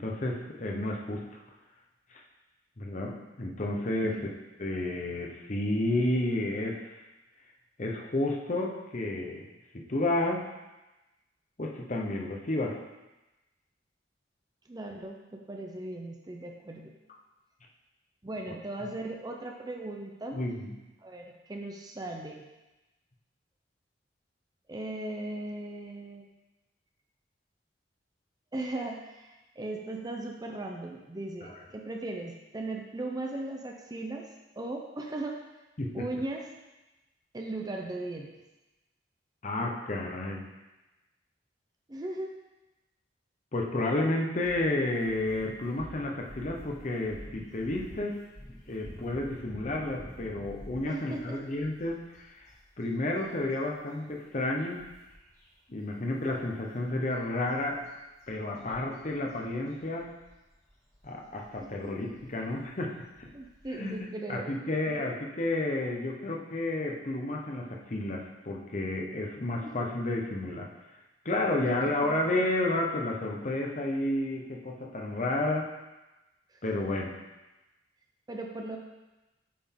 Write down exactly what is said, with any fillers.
Entonces, eh, no es justo, ¿verdad? Entonces, este, sí es, es justo que si tú das, pues tú también recibas. Claro, me parece bien, estoy de acuerdo. Bueno, te voy a hacer otra pregunta, Muy bien. a ver qué nos sale. Eh, Esta está súper random. Dice, ¿qué prefieres? ¿Tener plumas en las axilas o uñas en lugar de dientes? Ah, caray. Pues probablemente plumas en las axilas porque si te vistes eh, puedes disimularlas, pero uñas en lugar de dientes, primero se vería bastante extraño. Imagino que la sensación sería rara, pero aparte la apariencia a- hasta terrorífica, ¿no? Sí, sí Así creo. que, así que yo creo que plumas en las axilas, porque es más fácil de disimular. Claro, ya a la hora de, ¿verdad? Pues la sorpresa y qué cosa tan rara, pero bueno, Pero por lo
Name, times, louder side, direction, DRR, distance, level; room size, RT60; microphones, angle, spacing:
voice 1, 0.0-1.4 2.1-2.2 2.8-4.2 4.6-7.0 7.8-9.4 9.7-10.5 11.6-12.8 20.3-20.7 31.4-31.5 35.8-36.0 39.4-40.5 43.5-48.2 48.7-52.4 52.8-54.8 55.7-57.8 58.3-60.1 61.0-63.3 63.8-70.7 71.2-75.7 76.6-77.2, left 2 dB, 40° left, 0 dB, 0.8 m, -31 dB
voice 2, 14.7-16.9 18.2-20.4 21.0-22.5 24.7-26.3 28.5-34.3 34.5-35.4 35.9-36.5 37.3-38.3 41.9-42.4 50.9-51.5 61.6-62.0 63.3-64.6 64.9-65.0 69.6-69.9 71.6-72.2 76.5-76.6 78.3-78.8, right 2 dB, 20° right, 2 dB, 0.5 m, -38 dB
sound 1, 44.4-55.5 55.7-55.9 56.2-64.0, equal, 15° left, 1.9 m, -49 dB
8.6 x 3.8 x 3.6 m, 1.1 s
head